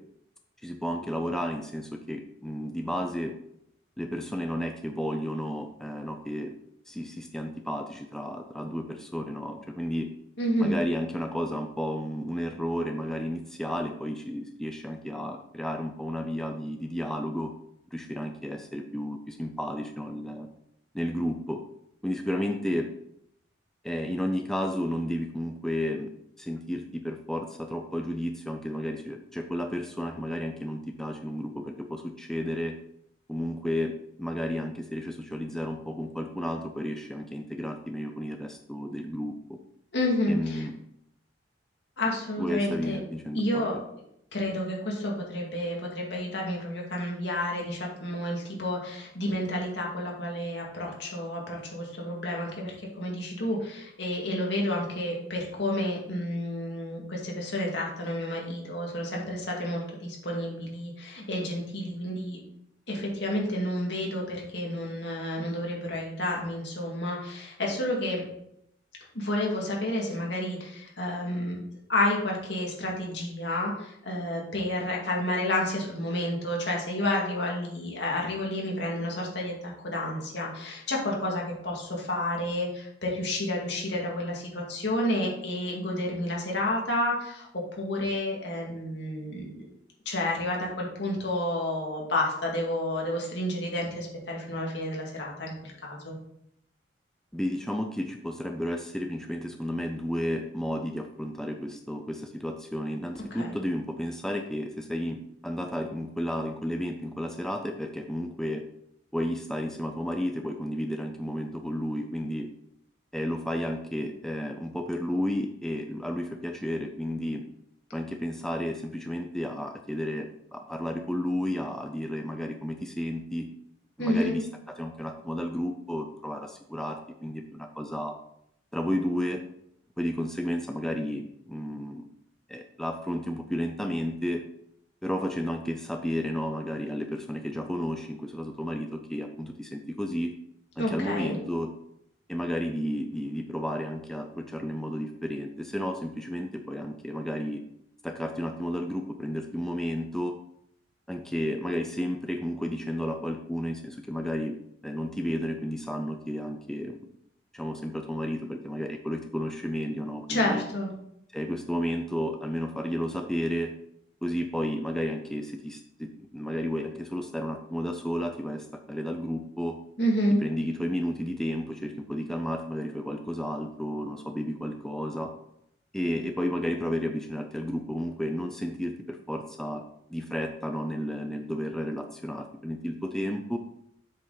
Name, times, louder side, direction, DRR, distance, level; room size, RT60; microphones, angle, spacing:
voice 1, 0.6-3.3 4.0-6.5 6.9-10.1 10.6-17.5 17.9-20.5 20.9-21.6 22.0-22.9 23.8-26.1 26.4-32.8 33.3-39.6 40.3-40.7 42.4-43.7 97.3-108.6 109.1-112.5 113.1-117.4 117.9-123.5 124.0-128.1 128.7-129.4 130.0-132.1 132.5-134.4 135.0-140.3 140.8-141.7 142.3-147.6 148.0-150.4 151.1-154.6 154.8-157.0 157.5-160.6 161.3-163.7 164.2-169.8 170.4-175.3 175.9-179.8 180.1-183.6, equal, 5° left, 4 dB, 0.5 m, -32 dB
voice 2, 10.4-10.8 39.9-40.7 42.0-43.0 43.3-43.8 44.3-62.4 62.9-68.2 69.1-71.6 71.9-87.5 87.8-89.7 90.1-96.1 103.3-103.5 124.0-124.4 140.8-141.4 160.3-160.9 170.0-170.4, left 1 dB, 65° left, -2 dB, 2.3 m, -30 dB
7.7 x 6.8 x 3.9 m, 0.75 s
head